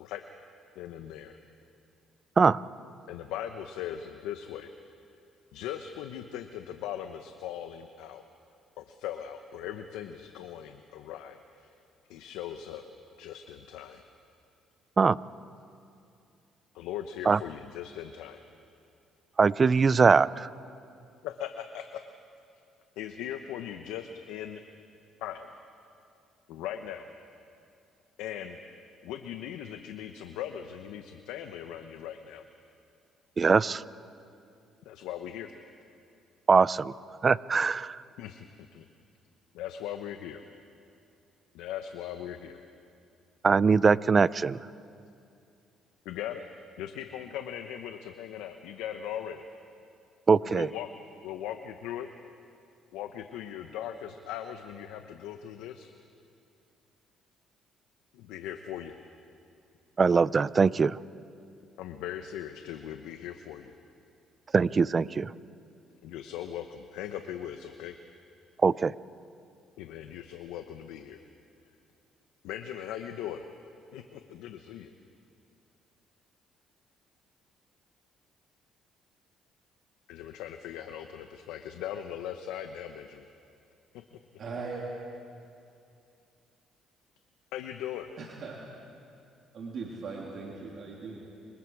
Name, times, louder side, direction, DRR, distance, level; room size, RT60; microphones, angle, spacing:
voice 1, 0.8-1.4 3.1-4.7 5.5-8.2 8.8-11.7 12.1-12.8 13.2-14.0 16.7-18.4 21.2-22.0 23.0-24.6 25.2-25.5 26.5-27.1 28.2-28.6 29.0-32.4 34.8-35.5 38.2-38.8 39.5-40.4 41.5-42.6 46.0-46.4 46.8-49.4 50.4-50.9 51.2-52.1 52.9-55.9 58.1-59.0 61.8-63.7 66.0-67.9 69.8-71.2 72.4-73.4 73.9-74.9 80.1-83.3 87.5-88.1, left 10 dB, 85° left, 7 dB, 1.0 m, -39 dB
voice 2, 19.4-20.5 33.4-33.8 36.5-36.9 37.2-38.0 43.4-44.6 50.3-50.7 60.0-61.0 64.5-65.3 68.6-68.9, right 5 dB, 35° right, 19 dB, 0.5 m, -22 dB
voice 3, 84.4-84.8 88.2-88.6 89.5-91.2, right 4 dB, 55° right, -3 dB, 3.2 m, -39 dB
29.5 x 26.0 x 4.8 m, 2.5 s
supercardioid pair, 80°, 0 cm